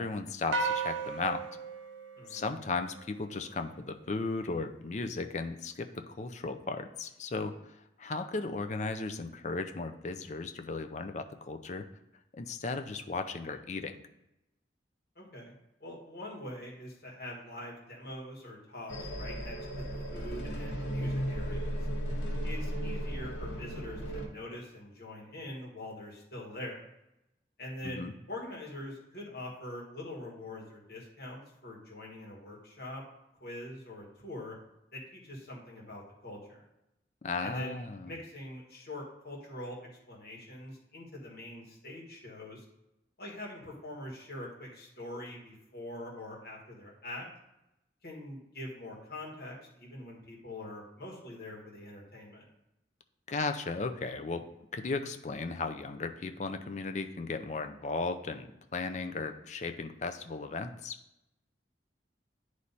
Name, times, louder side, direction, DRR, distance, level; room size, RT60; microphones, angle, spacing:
voice 1, 0.0-1.5 2.3-7.6 8.0-11.9 12.3-14.0 27.8-28.1 37.2-38.2 53.3-54.5 54.7-61.0, left 3 dB, 40° left, 7 dB, 0.4 m, -36 dB
tubular bell, 0.5-3.1, right 4 dB, 90° right, 0.6 m, -35 dB
voice 2, 15.2-15.5 15.8-21.9 22.4-26.8 27.6-33.0 33.4-34.5 34.9-36.6 37.4-39.8 40.1-42.6 43.2-47.3 48.0-52.5, left 1 dB, 55° left, -3 dB, 1.8 m, -44 dB
sound 1, 18.9-24.3, equal, 85° left, 1.5 m, -35 dB
9.5 x 3.2 x 4.1 m, 0.89 s
head